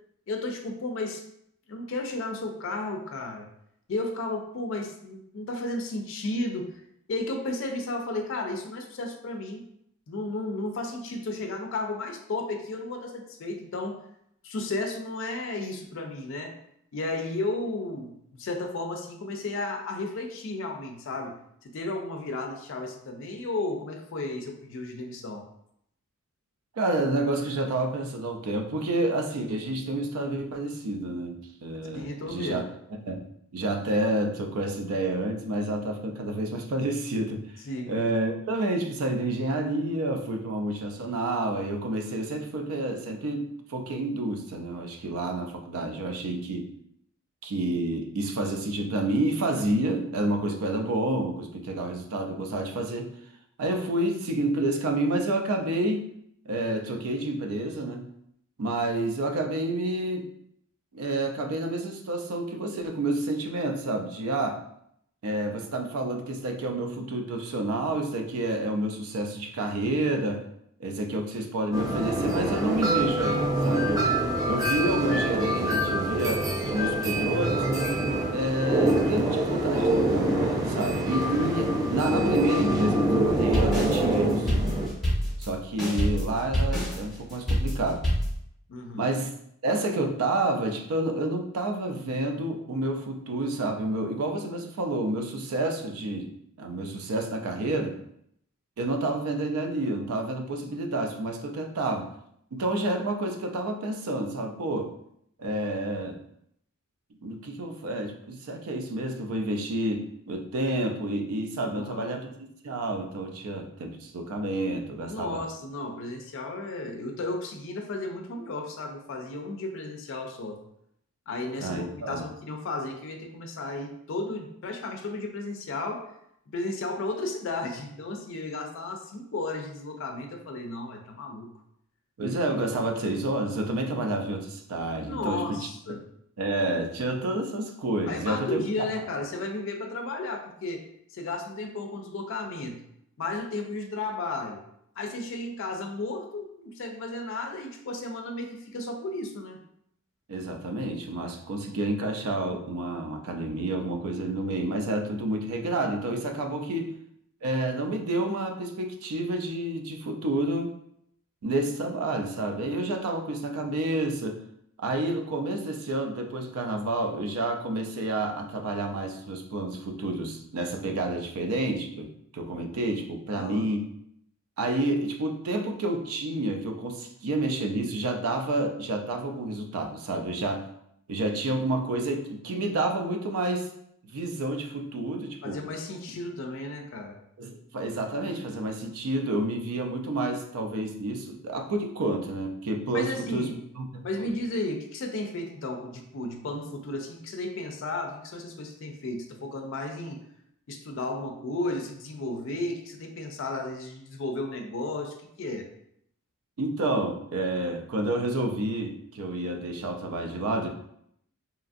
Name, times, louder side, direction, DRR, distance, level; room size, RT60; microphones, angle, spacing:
voice 1, 0.3-1.2 1.7-3.5 3.9-6.8 7.1-9.6 10.1-14.0 14.4-16.5 16.9-25.4 31.9-32.7 37.7-37.9 88.7-89.1 111.7-112.2 115.0-120.6 121.3-126.1 126.5-131.5 135.1-136.1 138.1-142.8 143.2-144.6 145.0-149.6 156.8-156.9 173.3-173.7 185.4-187.2 192.9-193.6 194.0-200.2 200.7-205.7, left 2 dB, 60° left, 4 dB, 0.4 m, -33 dB
voice 2, 26.7-32.7 33.1-33.2 33.5-37.4 37.9-46.7 47.4-53.1 53.6-56.1 56.5-58.1 58.6-60.3 60.9-64.6 65.2-70.4 70.8-74.2 74.4-77.7 78.3-84.5 85.4-88.1 89.0-89.3 89.6-96.3 96.6-98.0 98.8-102.1 102.5-104.9 105.4-106.2 107.2-115.4 121.6-122.2 132.2-136.0 136.4-138.6 150.3-156.9 157.4-160.7 161.4-164.4 164.8-173.9 174.6-180.7 181.1-183.7 184.1-185.6 187.4-194.3 206.6-210.7, right 2 dB, 90° right, 4 dB, 0.4 m, -29 dB
sound 1, 71.7-84.9, right 1 dB, 15° right, 0.3 m, -25 dB
sound 2, 83.3-88.4, equal, ahead, 1.1 m, -27 dB
2.8 x 2.4 x 2.5 m, 0.71 s
head